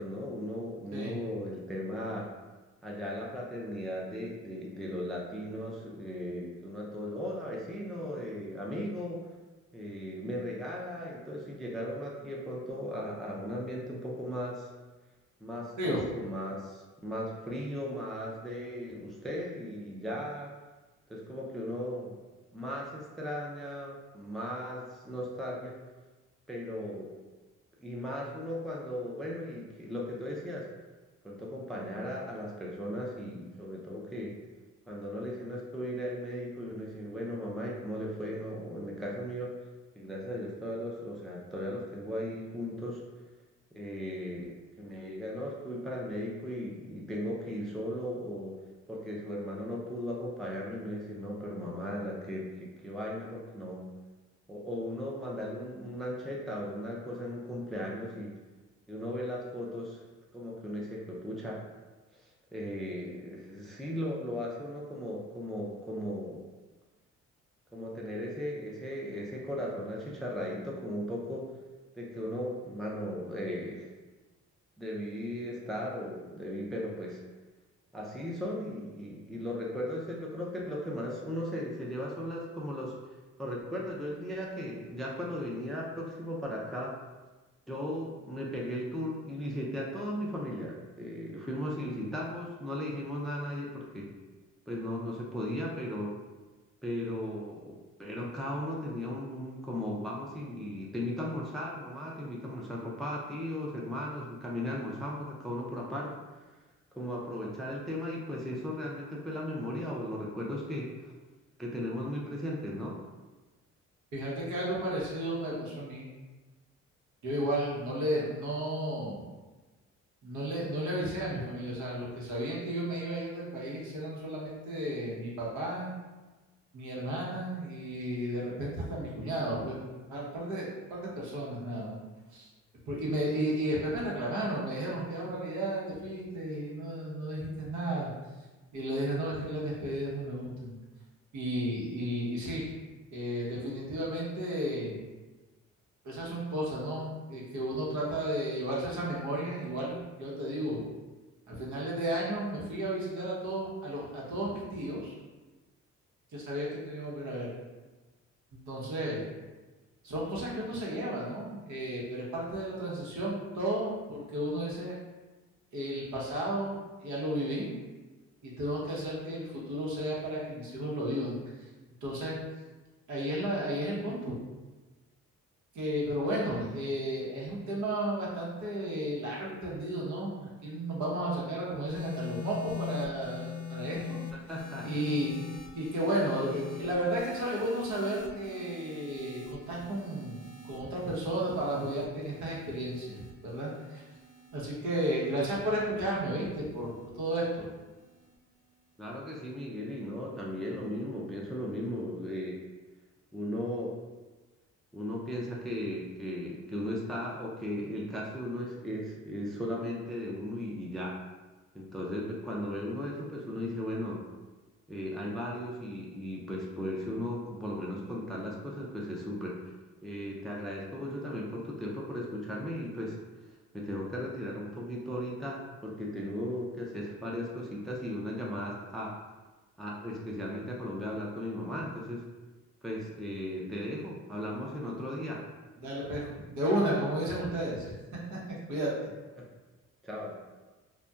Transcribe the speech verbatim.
¿no? Uno, Sí, uno, el tema allá la fraternidad de, de, de los latinos, eh, que uno a todos, hola vecino, eh, amigo, eh, me regala, entonces si llegaron aquí de pronto a, a un ambiente un poco más, más tosco, frío. más, más frío, más de usted y ya, entonces como que uno más extraña, más nostalgia, pero y más uno cuando, bueno, y que- lo que tú decías, pronto acompañar a, a las personas y sobre todo que cuando uno le dice no es que voy a ir al médico y uno dice, bueno, mamá, ¿y cómo le fue? No, en el caso mío, y gracias a Dios todavía los, o sea, todavía los tengo ahí juntos, eh, que me digan, no, es que voy para el médico y, y tengo que ir solo o porque su hermano no pudo acompañarme y me dice, no, pero mamá, la que, que, que vaina, porque no. O, o uno mandar un- una ancheta o una cosa en un cumpleaños y, y uno ve las fotos como que uno dice, "Fue pucha, eh, sí lo, lo hace uno como, como, como, como tener ese, ese, ese corazón achicharradito, como un poco de que uno, mano, eh, debí estar o debí, pero pues así son y, y, y los recuerdos, eh, yo creo que lo que más uno se, se lleva son las, como los, los recuerdos. Yo decía que ya cuando venía próximo para acá, yo me pegué el tour y visité a toda mi familia. Eh, fuimos y visitamos, no le dijimos nada a nadie porque pues no, no se podía, pero, pero, pero cada uno tenía un, un como vamos y, y te invito a almorzar, mamá, te invito a almorzar, papá, tíos, hermanos, caminé, almorzamos, a cada uno por aparte como aprovechar el tema y pues eso realmente fue la memoria o los recuerdos que, que tenemos muy presentes, ¿no? Fíjate que algo parecido me pasó a mí. Yo igual no le, no, no le, no le avisé a mi familia. O sea, los que sabían que yo me iba a ir del país eran solamente mi papá, mi hermana y de repente hasta mi cuñado, pues, un par, par de, par de personas nada más. Por- Y, me, y, y después me reclamaron, me dijeron, qué barbaridad, te fuiste y no, no dijiste nada. Y le dije, no, es que las despedidas no me gustan. Y, y, y sí, eh, definitivamente esas son cosas, ¿no? Que, que uno trata de llevarse esa memoria. Igual, yo te digo, a finales de año me fui a visitar a todos, a los, a todos mis tíos que sabía que no iba a volver a ver. Entonces, son cosas que uno se lleva, ¿no? Eh, pero es parte de la transición, todo porque uno dice, el pasado ya lo viví y tengo que hacer que el futuro sea para que mis hijos lo vivan. Entonces, ahí es la, ahí es el punto. Que, pero bueno, eh, es un tema bastante largo y tendido, ¿no? Aquí nos vamos a sacar, como dicen, hasta los mocos para, para esto. Y, y que bueno, eh, la verdad es que es bueno saber que contás con, con otras personas para apoyarte en estas experiencias, ¿verdad? Así que gracias por escucharme, ¿viste? Por, por todo esto. Claro que sí, Miguel, y no, también lo mismo, pienso lo mismo. Eh, uno, uno piensa que, que, que uno está, o que el caso de uno es, es, es solamente de uno y, y ya. Entonces, pues, cuando ve uno eso, pues uno dice, bueno, eh, hay varios y, y pues poderse uno por lo menos contar las cosas, pues es súper. Eh, te agradezco mucho también por tu tiempo, por escucharme y pues me tengo que retirar un poquito ahorita porque tengo que hacer varias cositas y unas llamadas a, a especialmente a Colombia a hablar con mi mamá. Entonces, pues eh, te dejo, hablamos en otro día. Dale, pues, de una, como dicen ustedes. Cuídate. Chao.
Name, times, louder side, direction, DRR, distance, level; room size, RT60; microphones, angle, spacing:
voice 1, 0.0-2.3 2.8-9.3 9.7-14.7 15.4-20.5 21.1-22.2 22.5-25.7 26.5-27.2 27.8-30.7 31.2-34.4 34.9-39.5 39.9-43.0 43.7-48.6 48.9-53.9 54.5-58.4 58.9-60.0 60.3-61.6 62.5-66.5 67.7-71.5 71.9-73.9 74.8-77.2 77.9-82.9 83.4-86.9 87.7-94.1 94.7-96.2 96.8-106.1 107.0-111.1 111.6-113.0 184.5-184.9 185.4-185.5 199.0-202.6 203.3-203.9 204.9-211.2 211.7-214.2 214.9-219.6 220.0-223.2 223.7-229.1 229.8-232.3 232.8-235.4 239.4-239.5 240.0-240.3, equal, ahead, -3 dB, 0.4 m, -37 dB
voice 2, 114.1-116.1 117.2-119.3 120.2-125.9 126.7-131.9 132.3-132.5 132.9-138.1 138.7-140.7 141.3-142.7 143.1-145.0 146.0-150.8 151.5-155.1 156.3-157.5 158.5-159.3 160.0-164.9 165.7-166.8 167.0-167.7 168.4-171.4 172.0-172.4 173.1-174.3 175.7-184.2 184.8-185.3 185.8-194.0 194.5-197.7 235.8-237.9 238.3-239.1, right 1 dB, 70° right, -5 dB, 0.9 m, -33 dB
sound 1, 181.9-198.3 199.2-199.6, left 5 dB, 60° left, 0.5 m, -44 dB
2.5 x 2.2 x 2.2 m, 1.2 s
cardioid pair, 90°, 30 cm